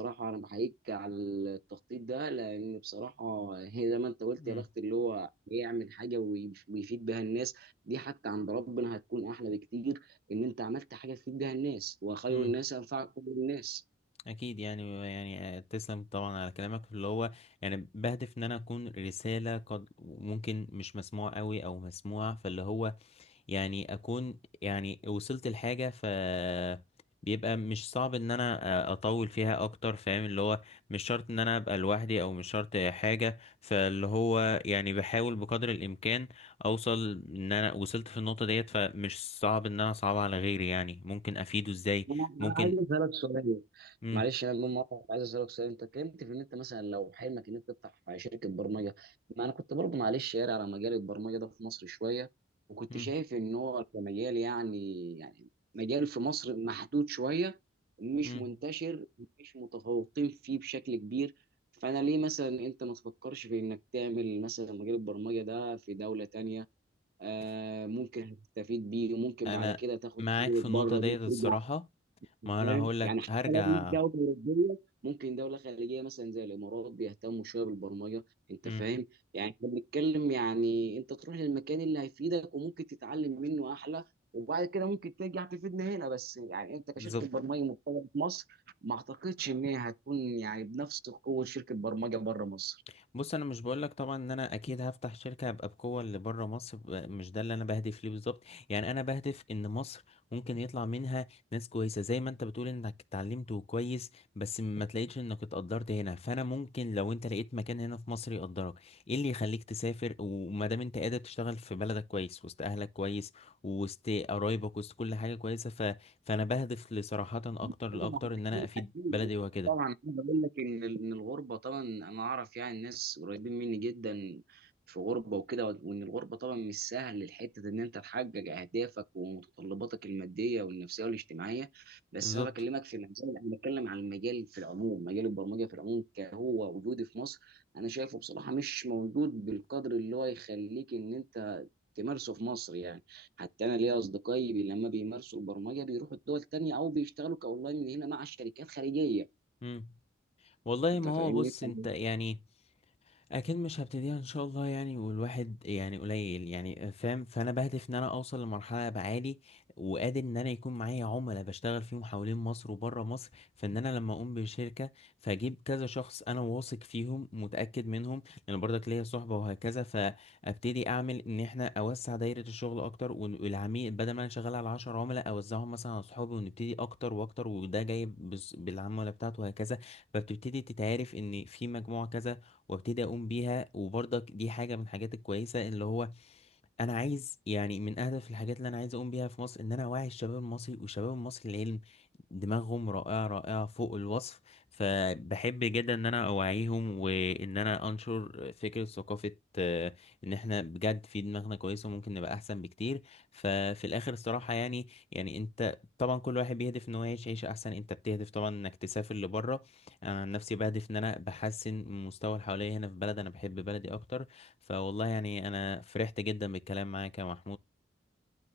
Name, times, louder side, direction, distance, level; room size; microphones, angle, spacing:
voice 1, 0.0-13.8 42.1-47.6 48.1-52.3 52.7-55.5 55.7-57.6 58.0-59.1 59.4-61.3 61.8-66.7 67.2-70.0 70.4-71.6 72.6-78.2 78.5-79.1 79.3-84.0 84.3-88.4 88.8-92.8 117.6-118.2 118.5-118.7 118.9-119.3 119.7-124.6 124.9-141.7 142.0-149.3 151.0-151.9, right 3 dB, 50° right, 0.5 m, -35 dB
voice 2, 14.3-26.8 27.2-42.1 42.4-42.7 44.0-44.2 52.9-53.1 58.2-58.4 69.5-69.8 70.2-71.8 72.5-73.9 78.6-78.8 87.0-87.3 93.1-119.7 132.2-132.5 149.6-149.9 150.7-152.4 153.3-186.4 186.8-192.0 192.3-217.6, left 3 dB, 35° left, 0.4 m, -35 dB
11.0 x 4.4 x 3.1 m
head